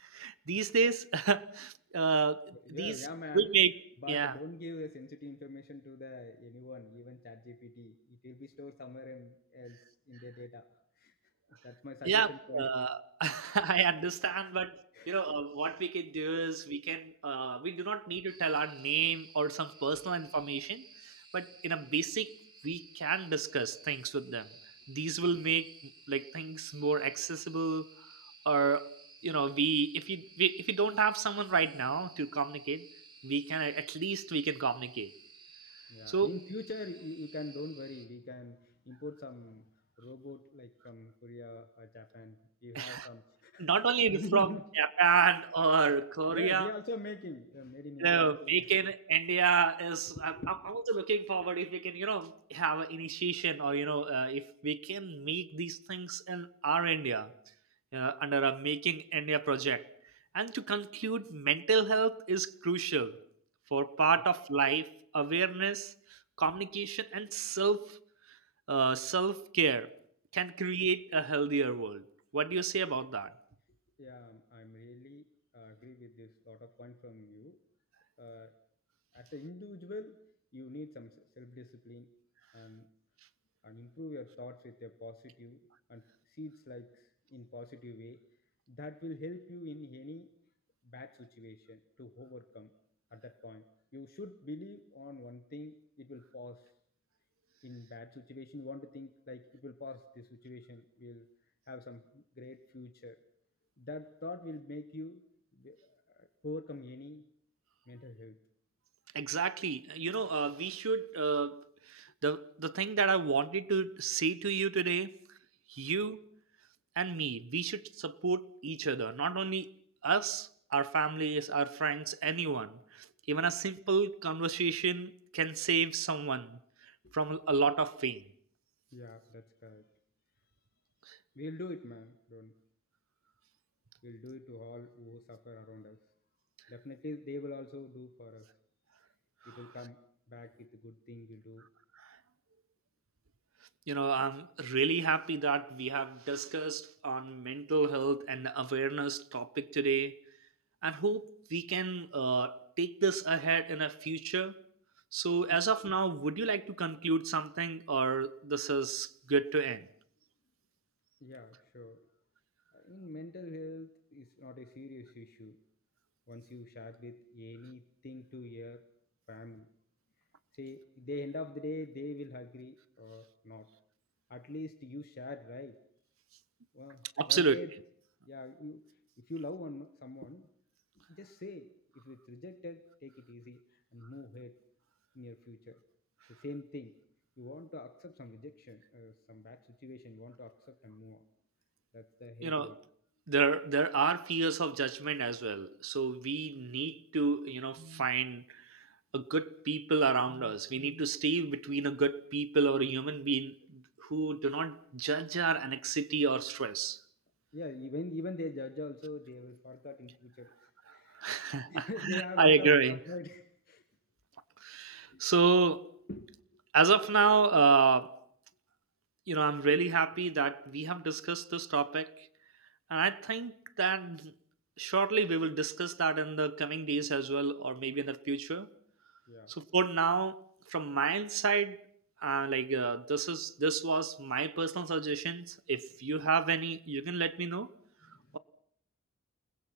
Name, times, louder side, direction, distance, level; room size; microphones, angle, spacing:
voice 1, 0.1-3.0 3.3-3.7 4.1-4.3 12.0-14.7 15.1-22.3 22.6-24.5 24.9-25.7 26.1-27.9 28.4-28.9 29.2-32.8 33.2-35.1 36.1-36.3 42.7-43.1 43.6-44.5 44.8-46.7 48.0-57.3 57.9-59.8 60.3-63.2 63.7-64.9 65.1-65.9 66.4-68.0 68.7-69.9 70.3-72.0 72.3-73.3 109.1-111.6 111.9-115.1 115.7-116.2 117.0-119.7 120.0-122.8 123.3-126.6 127.1-128.2 131.1-131.2 139.5-139.6 143.9-150.1 150.8-154.5 155.1-159.9 177.2-177.6 192.4-192.7 193.3-198.4 199.1-207.0 211.2-213.0 214.6-215.8 216.7-218.1 219.3-222.1 222.9-224.3 224.8-228.7 229.5-230.4 230.7-231.8 232.2-237.7, right 5 dB, 90° right, 1.0 m, -30 dB
voice 2, 2.6-3.5 4.0-10.7 11.0-11.1 11.6-12.7 13.2-13.4 14.2-14.5 14.9-15.4 16.3-16.4 17.8-17.9 35.9-39.6 40.0-43.8 44.1-44.6 46.3-48.7 50.1-50.7 64.1-64.2 74.0-75.3 75.5-77.6 78.2-78.5 79.1-80.2 80.5-82.1 82.5-82.9 83.6-85.6 85.9-88.2 88.7-90.3 90.8-92.7 93.1-93.6 93.9-96.7 97.6-101.3 101.7-103.2 103.8-105.2 105.5-107.3 107.9-108.4 115.7-115.8 127.0-127.1 128.9-129.8 131.3-132.5 134.0-136.0 136.7-138.5 139.5-140.0 140.3-141.7 155.5-155.6 161.2-162.0 162.7-165.6 166.3-168.8 169.3-169.7 170.5-173.7 174.3-175.8 176.7-177.7 178.3-180.5 181.1-181.7 181.9-184.6 185.1-185.8 186.3-186.9 187.4-191.2 191.9-192.8 207.5-213.8 214.9-215.2 216.1-216.6 229.3-229.5 238.0-238.4, left 2 dB, 45° left, 1.2 m, -45 dB
sound 1, 18.3-38.1, right 4 dB, 20° right, 3.2 m, -56 dB
29.5 x 21.0 x 5.9 m
head